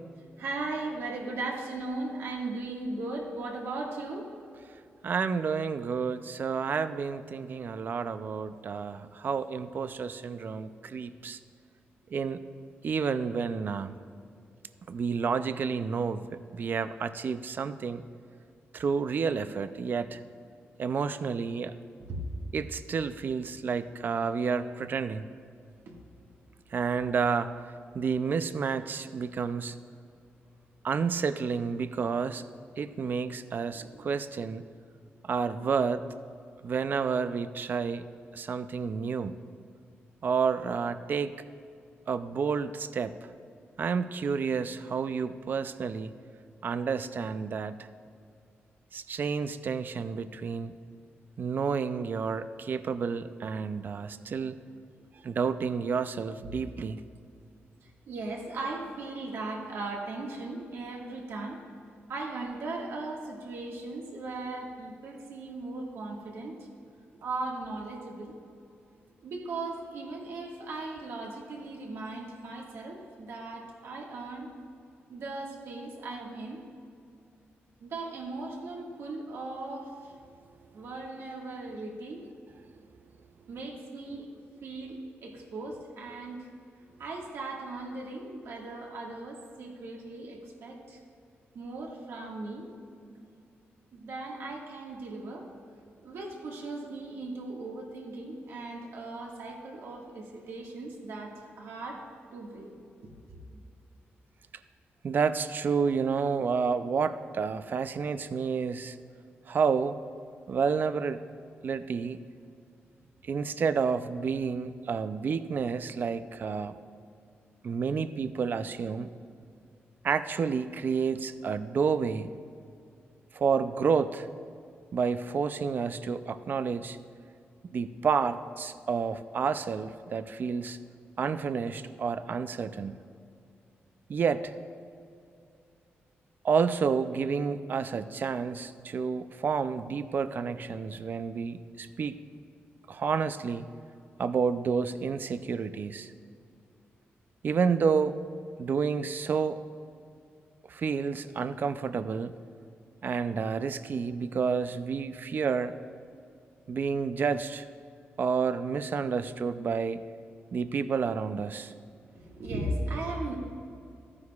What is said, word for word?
Hi, very good afternoon. I'm doing good. What about you? I'm doing good. So, I've been thinking a lot about uh, how imposter syndrome creeps in even when uh, we logically know we have achieved something through real effort, yet emotionally it still feels like uh, we are pretending. And uh, the mismatch becomes unsettling because it makes us question our worth whenever we try something new or uh, take a bold step. I am curious how you personally understand that strange tension between knowing you're capable and uh, still doubting yourself deeply. Yes, I feel that uh, tension every time. I wonder uh, situations where people seem more confident or knowledgeable because even if I logically remind myself that I earned the space I am in, the emotional pull of vulnerability makes me feel exposed, and I start wondering whether others secretly expect more from me than I can deliver, which pushes me into overthinking and a cycle of hesitations that's hard to break. That's true. You know, uh, what uh, fascinates me is how vulnerability, instead of being a weakness like uh, many people assume, actually creates a doorway for growth by forcing us to acknowledge the parts of ourselves that feels unfinished or uncertain. Yet, also giving us a chance to form deeper connections when we speak honestly about those insecurities. Even though doing so feels uncomfortable and uh, risky because we fear being judged or misunderstood by the people around us. Yes, I have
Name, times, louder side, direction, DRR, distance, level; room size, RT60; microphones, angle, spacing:
voice 1, 0.4-4.3 22.1-22.3 25.8-25.9 26.8-26.9 33.7-34.0 35.1-35.2 57.8-61.6 62.1-66.5 67.2-68.3 69.2-74.5 75.1-76.6 77.8-80.1 80.7-82.2 83.5-86.5 87.0-91.0 91.5-92.8 93.1-93.2 93.9-95.4 96.0-102.0 102.3-102.7 103.3-103.6 162.1-163.3, right 2 dB, 80° right, -1 dB, 1.7 m, -38 dB
voice 2, 5.0-11.4 12.1-12.4 12.8-13.9 14.9-16.3 16.5-18.0 18.7-20.2 20.8-21.7 22.5-25.3 26.7-27.5 27.9-29.8 30.8-32.4 32.8-34.6 35.2-36.0 36.6-38.1 38.3-39.3 40.2-41.3 42.1-43.2 43.8-46.1 46.6-47.8 48.9-50.7 51.4-54.6 55.2-57.0 105.0-109.0 109.5-110.0 110.5-111.2 111.6-112.2 113.2-116.7 117.6-119.1 120.0-122.3 123.3-124.3 124.9-127.0 127.7-130.8 131.2-133.0 134.1-134.5 136.4-142.2 142.9-143.7 144.2-146.1 147.4-148.2 148.6-149.6 150.7-152.3 153.0-155.7 156.7-157.7 158.2-160.0 160.5-161.7, right 5 dB, 50° right, 12 dB, 0.4 m, -30 dB
14.0 x 9.5 x 2.4 m, 2.5 s
wide cardioid pair, 125°, 4 cm